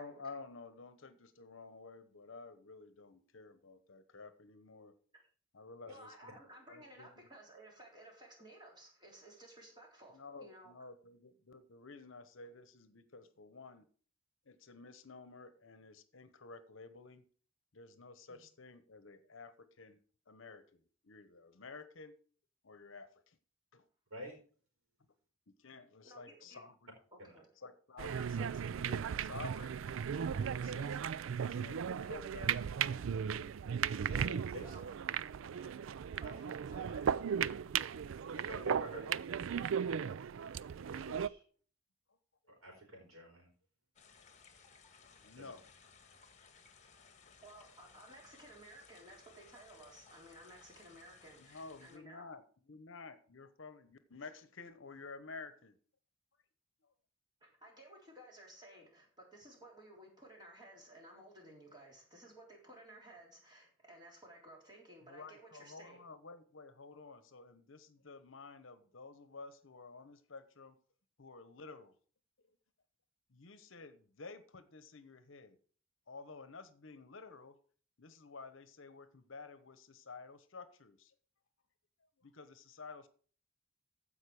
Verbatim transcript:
I don't know. Don't take this the wrong way, but I really don't care about that crap anymore. I realize well, I, I'm, I'm bringing it up because it affects it affects natives. It's it's disrespectful. No, you know. No, the, the, the reason I say this is because, for one, it's a misnomer and it's incorrect labeling. There's no such thing as an African American. You're either American or you're African. Right? You can't. It's no, like you, sovereign. Okay. It's like African German. No. Well, I'm Mexican American. That's what they title us. I mean, I'm Mexican American. No, I mean, you're not. You're not. You're from you're Mexican or you're American. I get what you guys are saying, but this is what we we put in our heads, and I'm older than you guys. This is what they put in our heads, and that's what I grew up thinking. But right, I get what so you're hold saying. On, wait, wait, hold on. So if this is the mind of those of us who are on the spectrum, who are literal, you said they put this in your head. Although in us being literal, this is why they say we're combative with societal structures. Because the societal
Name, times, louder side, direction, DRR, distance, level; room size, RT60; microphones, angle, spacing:
voice 1, 0.0-5.0 5.5-6.1 6.7-7.1 10.1-13.9 14.4-17.2 17.7-20.0 20.3-22.2 22.6-23.4 23.7-23.9 25.5-27.0 27.6-29.8 30.2-33.1 37.8-37.9 38.3-38.4 42.1-42.2 42.5-42.6 44.2-44.3 45.0-45.7 51.4-55.8 56.8-56.9 65.0-70.8 71.2-72.0 72.4-72.5 73.3-75.6 76.1-77.6 78.0-81.1 82.2-83.1, left 4 dB, 70° left, 12 dB, 1.0 m, -52 dB
voice 2, 5.9-10.7 18.3-18.4 26.0-26.6 27.1-27.5 28.1-28.5 34.6-34.8 35.5-35.7 36.2-36.3 36.7-37.1 47.4-52.3 57.4-66.0, right 1 dB, 20° right, -1 dB, 3.7 m, -56 dB
sound 1, 28.0-41.3, right 8 dB, 70° right, 0.4 m, -36 dB
voice 3, 34.1-34.8 35.6-35.7 36.2-36.3 38.3-39.2 39.5-40.1 40.8-41.4 42.5-43.5 45.4-45.5, equal, 85° right, 1 dB, 3.8 m, -48 dB
sound 2, 44.0-52.0, left 5 dB, 35° left, 1.5 m, -61 dB
15.0 x 5.4 x 4.9 m, 0.43 s
head